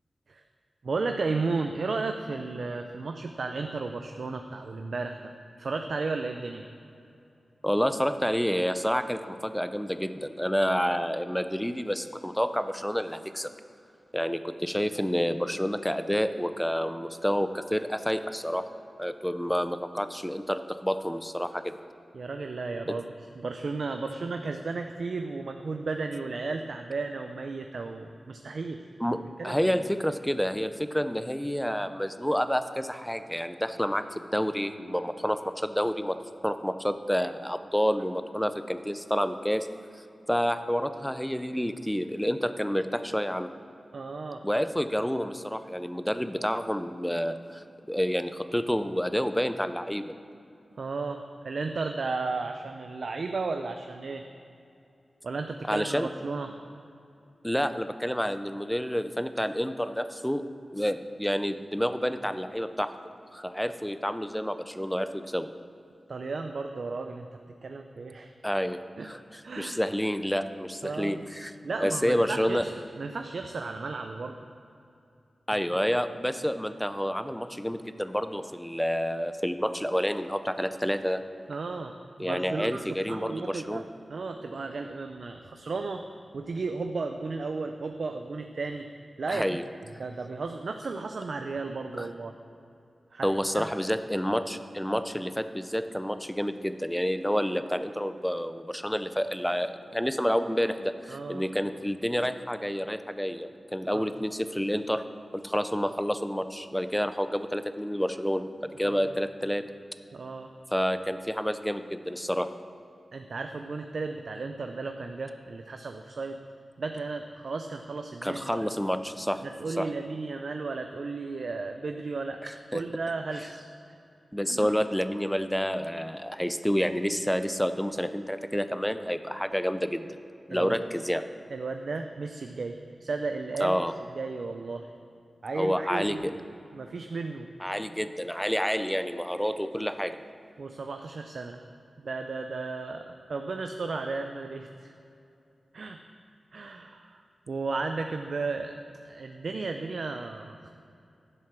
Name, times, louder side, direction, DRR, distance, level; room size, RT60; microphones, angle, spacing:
voice 1, 0.8-5.3 5.6-6.7 22.1-23.0 23.4-28.8 29.4-29.6 43.9-44.4 50.8-54.2 55.2-56.5 66.1-67.3 67.6-68.3 69.0-69.1 69.4-69.8 70.8-71.2 71.6-72.6 73.0-74.4 81.5-83.8 84.1-86.1 86.3-88.9 89.2-89.6 90.0-92.3 93.1-93.6 101.1-101.4 103.9-104.0 108.8-109.1 110.1-110.5 113.1-116.4 116.8-118.7 119.4-124.0 124.5-124.7 130.5-130.8 131.5-134.9 135.4-136.4 136.7-137.5 140.6-141.6 142.0-144.9 145.7-146.0 146.5-148.8 149.1-150.7, right 3 dB, 65° right, 5 dB, 0.5 m, -34 dB
voice 2, 7.6-13.5 14.1-18.7 19.0-21.7 22.9-23.0 29.0-36.2 36.4-39.7 40.3-43.5 44.4-50.1 55.7-56.1 57.4-60.4 60.7-62.9 63.3-65.5 68.4-71.5 71.8-72.6 75.5-81.2 82.2-83.8 89.3-89.6 91.9-92.1 93.2-105.0 105.3-109.7 110.7-112.5 118.2-119.4 119.8-119.9 122.4-122.8 124.3-130.1 130.5-131.3 133.6-133.9 135.5-136.3 137.6-140.2, equal, 5° left, 10 dB, 0.5 m, -29 dB
10.5 x 7.6 x 6.0 m, 2.6 s
wide cardioid pair, 110°, 0 cm